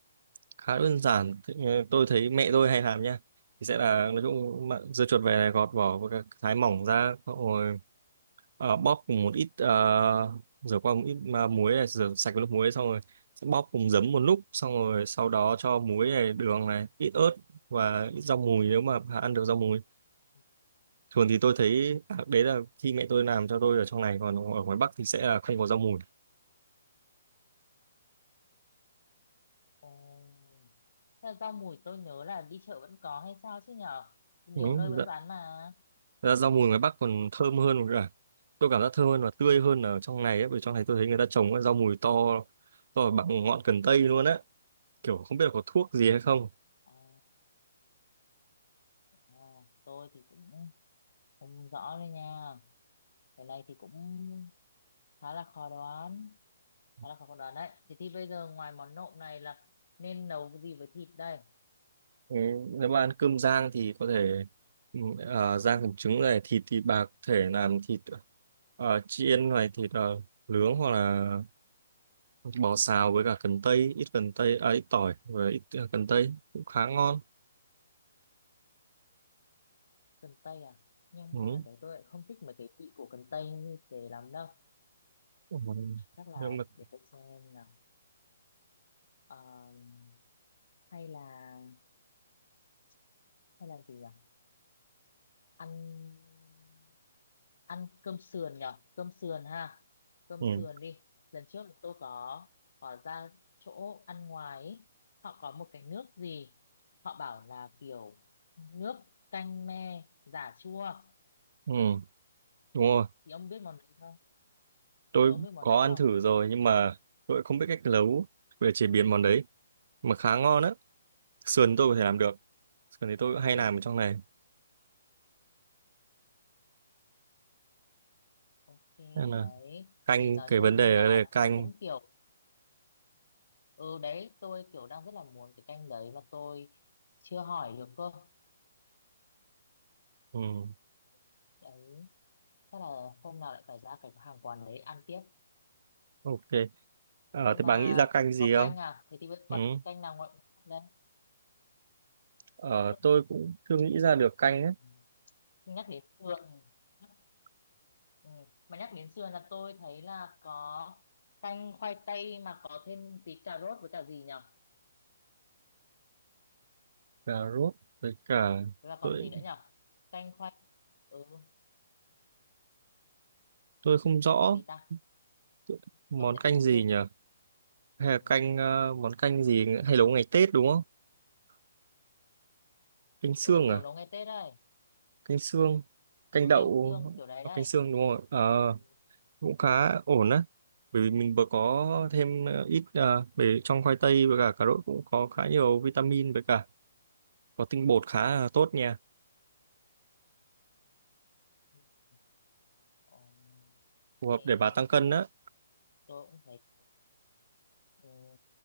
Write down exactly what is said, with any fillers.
Khá đơn giản. Thì, ờ, tôi thấy mẹ tôi hay làm nhá, thì sẽ là nói chung mà dưa chuột về này, gọt vỏ với cả thái mỏng ra, xong rồi ờ, bóp cùng một ít, ờ, rửa qua một ít mà muối này, rửa sạch với nước muối, xong rồi sẽ bóp cùng giấm một lúc, xong rồi sau đó cho muối này, đường này, ít ớt và ít rau mùi nếu mà ăn được rau mùi. Thường thì tôi thấy à, đấy là khi mẹ tôi làm cho tôi ở trong này, còn ở ngoài Bắc thì sẽ là không có rau mùi. Ồ. Thế là rau mùi tôi nhớ là đi chợ vẫn có hay sao chứ nhở? Nhiều nơi Ừ. vẫn bán mà. Thật ra rau mùi ngoài Bắc còn thơm hơn cả, tôi cảm giác thơm hơn và tươi hơn ở trong này ấy, bởi trong này tôi thấy người ta trồng cái rau mùi to to bằng ngọn cần tây luôn á, kiểu không biết là có thuốc gì hay không. À, à, tôi thì cũng không rõ đâu nha. Cái này thì cũng khá là khó đoán. Khá là khó đoán đấy. Thế thì bây giờ ngoài món nộm này là nên nấu cái gì với thịt đây? Ừ, nếu mà ăn cơm rang thì có thể ừ, ờ, rang cùng trứng này, thịt thì bà có thể làm thịt ờ, chiên này, thịt ờ, nướng, hoặc là bò xào với cả cần tây, ít cần tây, à, ít tỏi và ít ờ, cần tây cũng khá ngon. Cần tây à? Nhưng mà Ừ. đấy tôi lại không thích mấy cái vị của cần tây như thế lắm đâu. Ừ. Chắc là Nhưng mà để tôi xem nào. Ờm, hay là hay là gì nhỉ? Ăn ăn cơm sườn nhở, cơm sườn ha, cơm ừ. sườn đi. Lần trước là tôi có có ra chỗ ăn ngoài ấy, họ có một cái nước gì, họ bảo là kiểu nước canh me giả chua. Ừ. Đúng rồi, Thì ông biết món đấy không? Ừ, tôi ông biết món có đấy ăn không? thử rồi nhưng mà tôi không biết cách nấu về chế biến món đấy, mà khá ngon á. Sườn tôi có thể làm được, sườn thì tôi cũng hay làm ở trong này. Ok. Nên là Đấy thì canh, nói cái vấn chung đề ở đây là là tôi canh. cũng kiểu, ừ đấy tôi kiểu đang rất là muốn cái canh đấy mà tôi chưa hỏi được cơ. Ừ. Đấy, chắc là hôm nào lại phải ra cái hàng quán đấy ăn tiếp. Ok. Ờ, Nhưng thế bà nghĩ ra mà canh có gì không? canh à? Thế thì bây giờ Ừ. còn canh nào ngoại đây? Ờ, tôi cũng chưa nghĩ ra được canh ấy. Nhắc đến sườn, ừ. Mà nhắc đến sườn là tôi thấy là có canh khoai tây mà có thêm tí cà rốt với cả gì nhở? Cà rốt với cả Là còn gì tôi nữa nhở? Canh khoai, ừ, tôi không rõ gì ta? Tôi món cũng canh không gì nhỉ, biết. hay là canh ờ, món canh gì hay nấu ngày Tết đúng không? Canh xương Ừ, à? nấu ngày Tết đây. Canh xương, canh Ừ, canh đậu. xương kiểu đấy Ờ, canh đây. xương đúng rồi. Ờ, cũng khá ổn á, bởi vì mình vừa có thêm ờ, ít ờ, bởi trong khoai tây với cả cà rốt cũng có khá nhiều vitamin với cả có tinh bột khá là tốt nha. Ừ, Phù hợp để bà ok, tăng cân á. tôi cũng thấy, ừ.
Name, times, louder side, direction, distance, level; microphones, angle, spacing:
voice 1, 0.6-3.2 3.6-7.8 8.6-13.0 13.4-17.4 17.7-19.8 21.1-26.0 34.5-35.1 36.2-38.1 38.6-42.4 43.0-44.4 45.0-46.5 62.3-64.5 64.9-68.2 68.8-70.2 70.5-71.5 72.4-77.2 81.3-81.7 85.5-86.0 86.4-86.6 100.4-100.6 111.7-112.0 112.7-113.1 115.1-117.0 117.3-118.3 118.6-119.4 120.0-120.7 121.4-122.4 123.0-124.2 129.1-129.5 130.1-131.7 140.3-140.7 146.2-146.7 147.3-148.7 149.5-149.8 152.6-154.7 167.3-167.7 168.0-168.7 169.0-169.3 173.8-174.6 175.7-175.8 176.1-177.1 178.0-180.8 183.2-183.8 185.3-185.8 186.3-187.2 187.6-188.8 189.4-190.5 190.9-196.6 197.6-199.0 204.2-205.3, right 7 dB, 60° right, 1.7 m, -26 dB
voice 2, 29.8-30.7 31.2-34.1 34.5-35.7 46.9-47.2 49.3-50.7 51.4-52.6 53.4-54.5 55.2-56.4 57.0-59.6 60.0-61.4 80.2-80.8 81.1-84.5 86.2-87.7 89.3-90.2 90.9-91.8 93.6-94.2 95.6-96.9 97.7-99.8 100.3-101.0 101.3-102.5 102.8-104.8 105.2-106.5 107.0-108.2 108.6-109.1 109.3-111.1 113.3-114.2 115.2-116.0 123.2-123.7 128.7-129.9 130.2-132.1 133.8-136.7 137.2-138.3 141.6-142.1 142.7-145.3 147.5-148.1 148.4-150.9 155.7-156.6 157.0-157.1 158.2-161.0 161.4-164.5 168.8-169.7 170.1-170.6 171.1-171.5 174.5-174.8 176.2-176.8 178.0-178.4 183.4-184.6 186.4-187.7 201.7-201.8 203.1-203.7 204.3-204.8 206.1-206.6 208.0-208.4, left 6 dB, 65° left, 3.0 m, -43 dB
hypercardioid pair, 140°, 0 cm